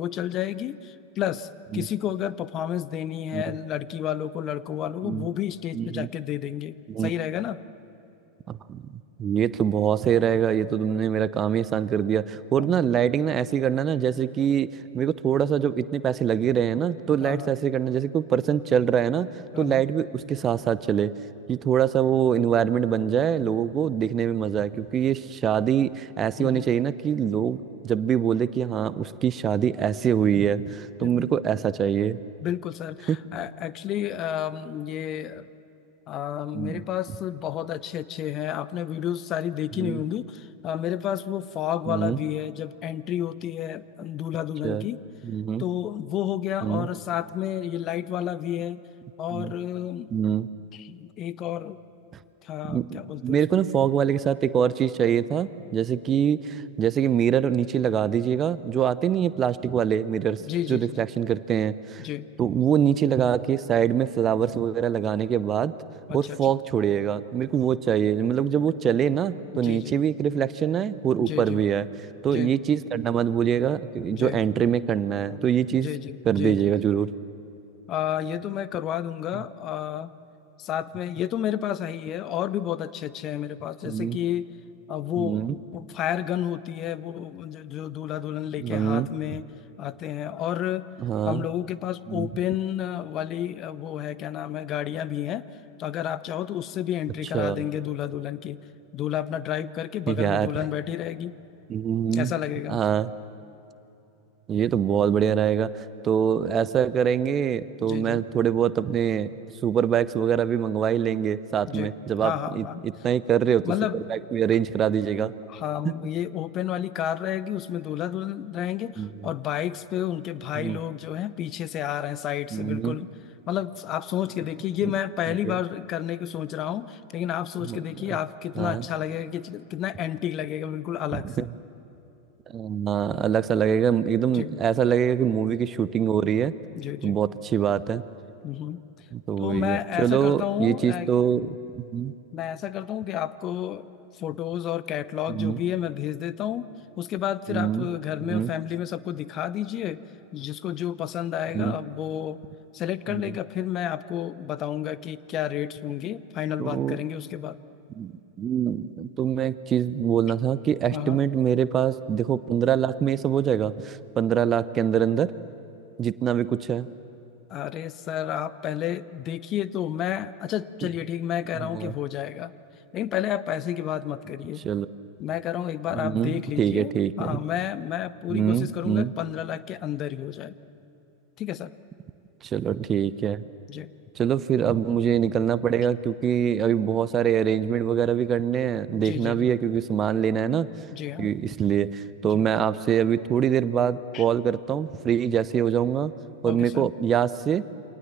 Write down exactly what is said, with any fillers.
वो चल जाएगी, प्लस किसी को अगर परफॉर्मेंस देनी है लड़की वालों को लड़कों वालों को वो भी स्टेज पे जाके दे देंगे। सही रहेगा ना? ये तो बहुत सही रहेगा, ये तो तुमने मेरा काम ही आसान कर दिया। और ना लाइटिंग ना ऐसी करना ना जैसे कि मेरे को थोड़ा सा जब इतने पैसे लगे रहे हैं ना तो लाइट्स ऐसे करना जैसे कोई पर्सन चल रहा है ना तो लाइट भी उसके साथ साथ चले, कि थोड़ा सा वो इन्वायरमेंट बन जाए, लोगों को देखने में मज़ा आए। क्योंकि ये शादी ऐसी होनी चाहिए ना कि लोग जब भी बोले कि हाँ उसकी शादी ऐसे हुई है, तो मेरे को ऐसा चाहिए। बिल्कुल सर। एक्चुअली ये आ, मेरे पास बहुत अच्छे अच्छे हैं, आपने वीडियोस सारी देखी नहीं होंगी। आ, मेरे पास वो फॉग वाला भी है, जब एंट्री होती है दूल्हा दुल्हन की तो वो हो गया, और साथ में ये लाइट वाला भी है, और एक और था क्या बोलते मेरे को ना फॉग वाले के साथ एक और चीज़ चाहिए था, जैसे कि जैसे कि मिरर नीचे लगा दीजिएगा, जो आते नहीं है प्लास्टिक वाले मिरर्स जो रिफ्लेक्शन करते हैं, तो वो नीचे लगा के साइड में फ्लावर्स वगैरह लगाने के बाद और फॉग छोड़िएगा। मेरे को वो चाहिए, मतलब जब वो चले ना तो नीचे भी एक रिफ्लेक्शन है और ऊपर भी है। तो ये चीज़ करना मत भूलिएगा, जो एंट्री में करना है, तो ये चीज़ कर दीजिएगा जरूर। ये तो मैं करवा दूंगा। साथ में ये तो मेरे पास है ही है, और भी बहुत अच्छे अच्छे हैं मेरे पास, जैसे कि वो फायर गन होती है, वो जो दूल्हा दुल्हन लेके हाथ में आते हैं, और हम लोगों के पास ओपन वाली वो है, क्या नाम है, गाड़ियां भी हैं, तो अगर आप चाहो तो उससे भी एंट्री करा देंगे दूल्हा दुल्हन की। दूल्हा अपना ड्राइव करके बगल में दुल्हन बैठी रहेगी। कैसा लगेगा? हाँ ये तो बहुत बढ़िया रहेगा। तो ऐसा करेंगे तो मैं थोड़े बहुत अपने सुपर बैग्स वगैरह भी मंगवा ही लेंगे साथ में। जब आप हाँ, हाँ, इत, हाँ, इतना ही कर रहे हो तो सुपर बैग भी अरेंज करा दीजिएगा। हाँ ये ओपन वाली कार रहेगी, उसमें दूल्हा दुल्हन रहेंगे, और बाइक्स पे उनके भाई लोग जो हैं पीछे से आ रहे हैं साइड से। बिल्कुल मतलब आप सोच के देखिए, ये मैं पहली बार करने की सोच रहा हूँ, लेकिन आप सोच के देखिए आप कितना अच्छा लगेगा, कितना एंटीक लगेगा, बिल्कुल अलग से। हाँ अलग सा लगेगा, एकदम ऐसा लगेगा कि मूवी की शूटिंग हो रही है। जी, जी। बहुत अच्छी बात है। तो, तो मैं ऐसा करता हूँ, ये चीज़ तो मैं ऐसा करता हूँ कि आपको फोटोज और कैटलॉग जो भी है मैं भेज देता हूँ, उसके बाद फिर आप घर में और फैमिली में सबको दिखा दीजिए, जिसको जो पसंद आएगा वो सेलेक्ट कर लेगा। फिर मैं आपको बताऊंगा कि क्या रेट्स होंगे, फाइनल बात करेंगे उसके बाद। तो मैं एक चीज़ बोलना था कि एस्टिमेट मेरे पास देखो पंद्रह लाख में ये सब हो जाएगा, पंद्रह लाख के अंदर अंदर जितना भी कुछ है। अरे सर आप पहले देखिए तो मैं, अच्छा चलिए ठीक, मैं कह रहा हूँ कि हो जाएगा, लेकिन पहले आप पैसे की बात मत करिए। चलो मैं कह रहा हूँ एक बार आप देख लीजिए। ठीक है ठीक है। हाँ मैं मैं पूरी कोशिश करूँगा पंद्रह लाख के अंदर ही हो जाए। ठीक है सर? चलो ठीक है जी। चलो फिर अब मुझे निकलना पड़ेगा, क्योंकि अभी बहुत सारे अरेंजमेंट वगैरह भी करने हैं, देखना भी है क्योंकि सामान लेना है ना, इसलिए। तो मैं आपसे अभी थोड़ी देर बाद कॉल करता हूँ, फ्री जैसे ही हो जाऊँगा, और मेरे को याद से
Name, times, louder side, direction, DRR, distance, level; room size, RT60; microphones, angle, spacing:
voice 1, 0.0-7.6 12.6-12.9 17.2-17.5 19.5-19.8 26.4-26.7 31.0-31.3 32.4-35.5 36.1-45.0 45.6-48.8 49.2-50.1 50.7-51.8 52.4-53.7 60.4-61.0 62.0-62.3 66.1-66.6 69.5-70.0 71.2-71.6 72.3-72.5 74.1-74.4 75.3-76.7 77.9-80.1 80.6-84.5 84.9-89.4 89.8-90.9 91.2-95.5 95.8-98.6 98.9-101.3 102.1-102.8 107.8-108.2 111.7-111.9 112.2-112.8 113.6-114.0 115.5-123.1 123.5-131.5 134.3-134.6 136.7-137.2 138.4-138.8 139.4-141.2 142.3-143.9 144.1-146.7 147.0-150.0 150.3-152.4 152.7-157.6 160.9-161.2 167.5-172.5 172.9-174.6 175.2-180.5 181.4-181.7 183.7-183.9 188.9-189.5 190.9-191.3 192.2-192.5 194.1-194.3 196.4-196.9, left 11 dB, 35° left, 16 dB, 0.8 m, -31 dB
voice 2, 5.7-6.1 6.9-7.1 8.5-8.9 9.2-19.3 19.6-21.1 21.5-27.6 27.8-32.2 33.1-33.2 36.5-36.8 39.8-40.0 41.9-42.2 44.6-44.8 45.2-45.6 46.6-46.9 49.3-49.5 50.1-50.5 52.7-60.4 60.7-62.0 62.4-65.7 66.1-71.9 72.2-75.9 76.2-77.1 83.8-84.2 85.2-85.5 88.6-89.1 91.0-91.4 92.1-92.3 97.3-97.6 100.1-100.5 101.7-102.3 102.7-103.1 104.5-105.7 106.0-109.3 109.6-112.6 113.0-113.6 113.9-115.3 115.8-115.9 119.0-119.1 120.6-120.8 122.5-123.0 125.4-125.6 127.7-127.8 128.6-128.8 131.1-131.4 132.5-136.5 137.0-138.0 139.1-142.1 145.3-145.6 147.5-147.9 148.2-148.5 151.5-151.7 153.1-153.3 156.6-157.0 158.0-158.1 158.4-165.3 166.0-166.9 171.7-171.9 174.6-174.9 175.9-177.4 178.3-179.1 182.4-183.4 184.2-190.7 191.2-196.1 196.4-197.7, right 9 dB, 25° right, 16 dB, 0.7 m, -24 dB
28.5 x 25.0 x 7.5 m, 2.9 s
figure-of-eight pair, 90°, 0 cm